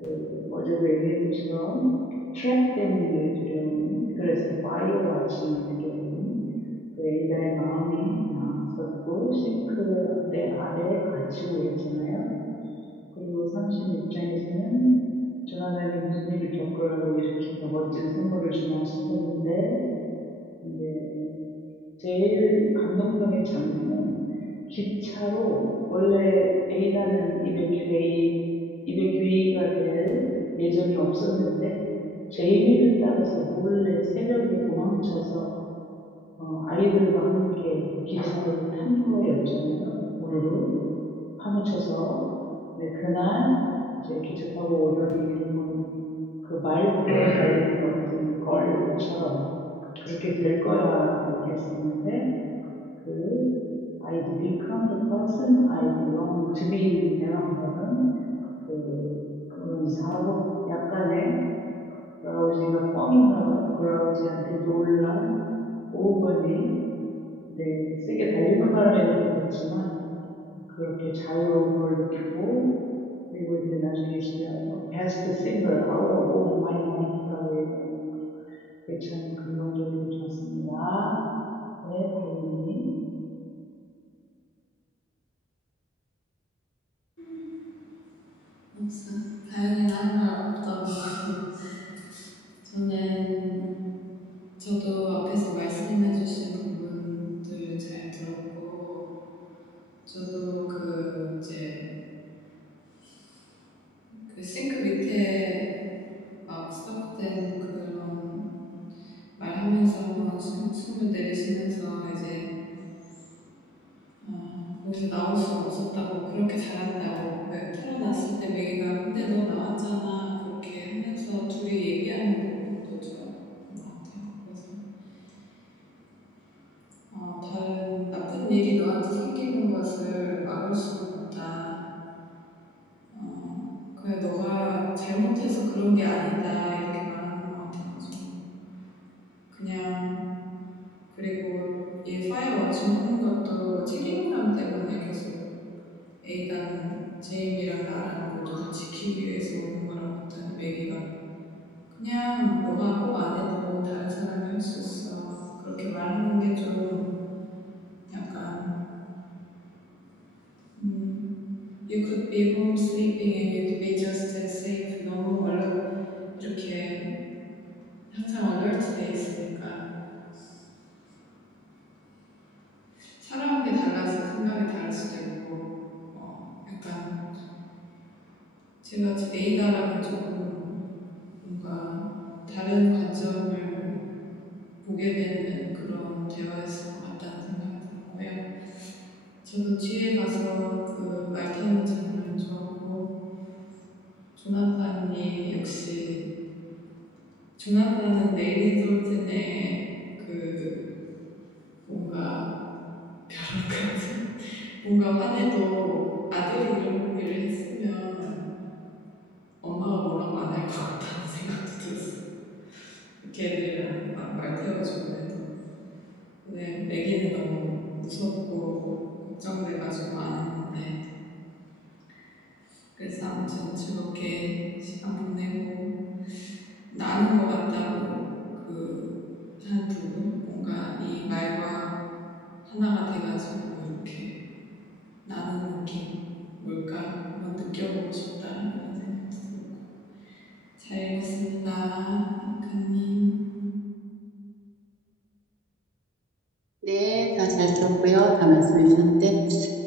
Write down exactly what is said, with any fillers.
어제도 얘기했듯이요. 캣 때문에 두려움, 그래서 파이어가 아침에 두려움, 그 엘다의 마음이 나았었고, 싱크대 아래에 갇히고 그랬잖아요. 그리고 삼십육 장에서는 조나단이 무슨 일을 겪으라고 이렇게 더 멋진 선물을 주나 싶었는데, 이제 제일 감동적인 장면은 기차로 원래 에이다는 이베큐에이, 이베큐에이가 될 예정이 없었는데 제이미를 따라서 몰래 새벽에 도망쳐서 어, 아이들과 함께 기차를 탄 거였잖아요. 우르르 파묻혀서. 네, 그날 이제 기차 타고 오더니 본 그 말도 달린 어떤 걸처럼 그렇게 될 거야 이렇게 했었는데, 그 I'd become the person I belong to be 대왕하는 그 그런 사고 약간의 브라우지가 뻥인가 봐요. 브라우지한테 놀란 오번이 네, 세게 달리는 바람에 그렇게 됐지만 그렇게 자유로움을 느끼고, 그리고 이제 나중에 어, best singer out of all my life라고 얘기하는 거. 그게 참 감동적이고 좋았습니다. 네, 다행히. 없어. 다행히 한 말 없다고. 저는 저도 앞에서 말씀해주신 부분들 잘 들었고, 저도 그 이제 그 싱크 밑에 막 스톱된 그런 말 하면서 한번 숨, 숨을 내리시면서 이제 어, 거기서 나올 수가 없었다고, 그렇게 잘한다고, 왜 태어났을 때 매기가 근데 너 나왔잖아 그렇게 하면서 둘이 얘기하는 부분도 좋았던 것 같아요. 그래서 어, 다른 나쁜 일이 너한테 생기는 것을 막을 수는 없다. 어, 그래 너가 잘못해서 그런 게 아니다 이렇게 말하는 것 같아가지고, 그냥 그리고 이 파이어 워칭 하는 것도 책임감 때문에 계속 에이다는 제임이랑 나랑 모두를 지키기 위해서 오는 거라고 했더니 매기가 그냥 너가 꼭 안 해도 다른 사람이 할 수 있어 그렇게 말하는 게 좀 약간 음, You could be home sleeping and you'd be just as safe. 너무 얼 이렇게 항상 alert 돼 있으니까 살아온 게 달라서 생각이 다를 수도 있고, 어, 약간 제가 에이다랑은 조금 뭔가 다른 관점을 보게 되는 그런 대화였을 것 같다는 생각이 들었고요. 저도 뒤에 가서 그 말 타는 장면 좋았고, 조나단이 역시 조나단은 레이디 톨튼의 그 뭔가 벼락 같은 뭔가 화내도 아들이 그런 일을 했으면 엄마가 뭐라고 안 할 것 같다는 생각도 들었어요. 걔들이랑 막 말 태워주고 해도. 근데 매기는 너무 무섭고 걱정돼가지고 안 했는데, 그래서 아무튼 즐겁게 시간 보내고 나는 것 같다고 그 한 부분, 뭔가 이 말과 하나가 돼가지고 이렇게 나는 느낌 뭘까 한번 느껴보고 싶다 이런 생각도 들고. 잘 읽었습니다. 이카님. 네, 다 잘 들었고요. 다 말씀해 주셨는데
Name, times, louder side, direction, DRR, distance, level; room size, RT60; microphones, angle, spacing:
voice 1, 0.0-1.9 2.3-6.4 7.0-12.3 13.2-15.0 15.5-19.8 20.6-21.4 22.0-24.2 24.7-25.6 25.9-28.4 28.9-30.2 30.6-31.8 32.3-35.5 36.4-40.7 41.4-42.2 42.8-43.6 44.0-45.9 46.4-49.4 50.0-52.3 53.0-53.5 54.0-58.1 58.7-59.2 59.5-61.4 62.2-65.4 65.9-66.7 67.5-70.0 70.8-72.7 73.3-78.0 78.9-81.2 81.8-82.9, equal, 35° left, -5 dB, 0.4 m, -25 dB
voice 2, 87.2-87.5 88.7-92.3 92.6-93.7 94.6-99.0 99.5-99.8 100.1-101.9 103.0-103.5 104.1-105.7 106.1-106.2 106.4-108.5 108.9-112.6 113.2-113.4 114.2-123.3 123.7-125.9 127.1-131.9 132.4-132.5 133.1-133.7 134.0-139.0 139.5-140.2 141.1-141.7 142.0-145.4 146.2-151.1 151.9-157.1 157.5-157.7 158.1-158.8 159.3-159.5 160.0-160.1 160.5-166.1 166.3-167.1 167.9-170.7 171.0-171.2 171.5-171.6 172.9-175.7 176.1-177.5 177.9-178.0 178.8-180.8 181.4-184.3 184.8-189.1 189.4-193.1 193.3-193.5 194.4-196.3 196.9-197.0 197.6-199.9 200.2-200.8 201.9-202.7 203.3-208.4 209.6-212.2 212.6-215.5 216.0-216.1 216.4-218.9 219.2-221.0 222.1-222.4 222.7-226.0 226.2-228.2 228.5-229.1 229.6-231.9 232.6-234.3 235.2-236.2 236.6-239.6 240.2-240.4 240.8-243.4, left 1 dB, 70° left, -8 dB, 1.2 m, -29 dB
voice 3, 246.8-249.7, right 1 dB, 70° right, 2 dB, 0.4 m, -20 dB
4.9 x 2.6 x 2.4 m, 2.6 s
head